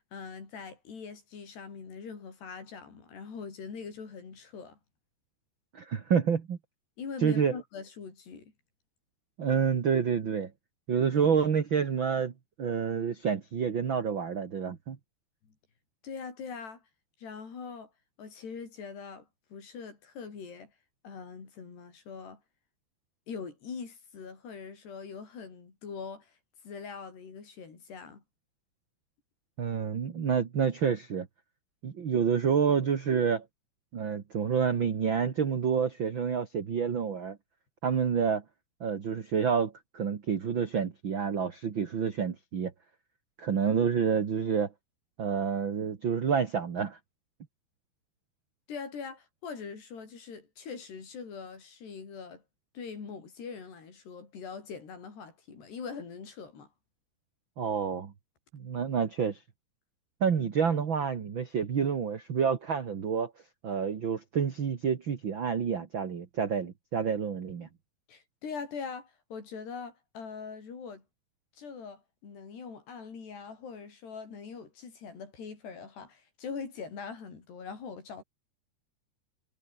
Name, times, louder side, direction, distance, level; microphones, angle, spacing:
voice 1, 0.1-4.8 7.0-8.5 15.4-15.5 16.0-16.8 17.2-17.9 18.2-20.7 21.0-22.4 23.3-26.3 26.6-28.2 48.7-52.4 52.7-56.7 68.1-71.0 71.6-78.2, left 5 dB, 75° left, 7.8 m, -42 dB
voice 2, 5.7-6.6 7.2-7.5 9.4-10.5 10.9-12.3 12.6-15.0 29.6-31.3 31.8-33.4 33.9-37.4 37.8-38.4 38.8-42.7 43.4-44.7 45.2-47.0 57.6-58.1 58.5-59.4 60.2-63.3 63.6-67.7, right 7 dB, 45° right, 1.6 m, -28 dB
omnidirectional pair, 4.8 m